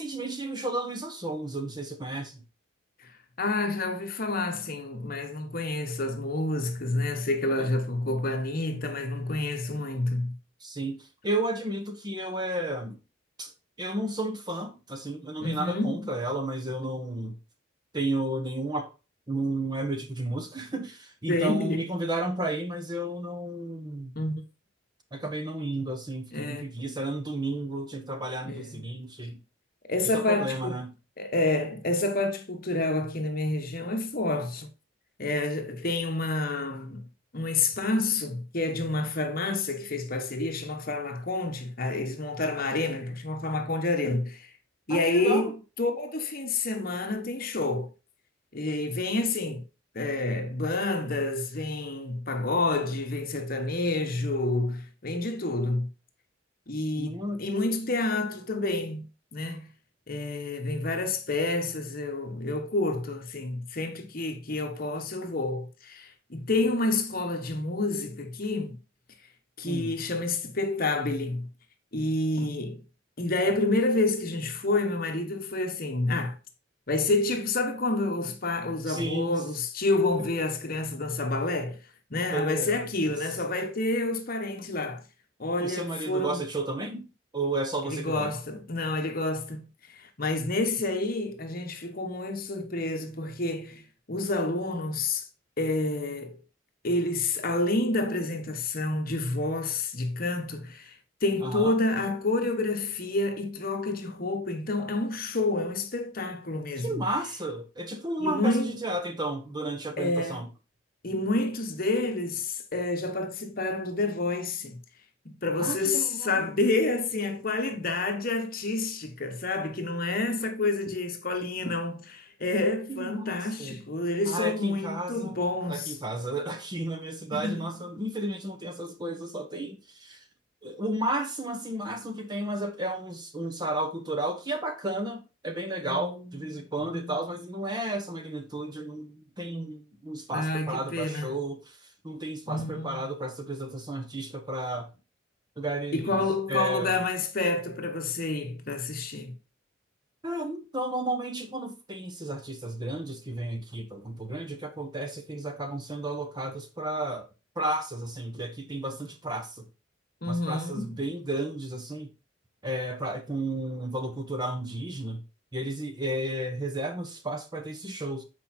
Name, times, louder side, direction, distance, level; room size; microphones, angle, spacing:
voice 1, 0.0-2.4 10.6-13.0 13.4-13.5 13.8-17.3 17.9-18.9 19.3-24.2 25.1-29.4 30.1-30.9 44.9-45.5 57.0-57.4 69.6-69.9 78.9-79.4 82.3-82.9 85.6-87.1 87.3-88.3 101.4-101.7 106.8-110.5 115.6-116.6 122.9-123.8 124.3-125.4 125.7-130.2 130.6-141.8 142.0-144.9 145.6-146.9 150.2-157.3 157.6-159.6 160.3-162.1 162.6-165.2 165.5-168.2, right 1 dB, 20° right, 1.1 m, -33 dB
voice 2, 3.4-10.4 15.4-16.1 21.3-21.8 24.1-24.3 26.3-26.6 28.4-28.8 29.9-30.8 31.2-34.7 35.2-37.0 37.3-44.5 44.9-45.5 45.8-47.9 48.5-49.6 49.9-55.9 56.7-59.7 60.1-68.8 69.6-71.5 71.9-72.8 73.2-76.4 76.9-81.8 82.1-85.0 85.4-86.5 87.9-89.7 89.9-95.2 95.6-96.4 96.8-100.9 101.2-107.0 108.2-108.7 110.0-110.4 111.0-114.8 115.2-126.0 127.3-127.7 135.9-137.1 140.3-141.4 142.5-143.1 145.9-149.3 160.2-160.9, left 2 dB, 45° left, 1.3 m, -29 dB
8.3 x 4.7 x 4.4 m
head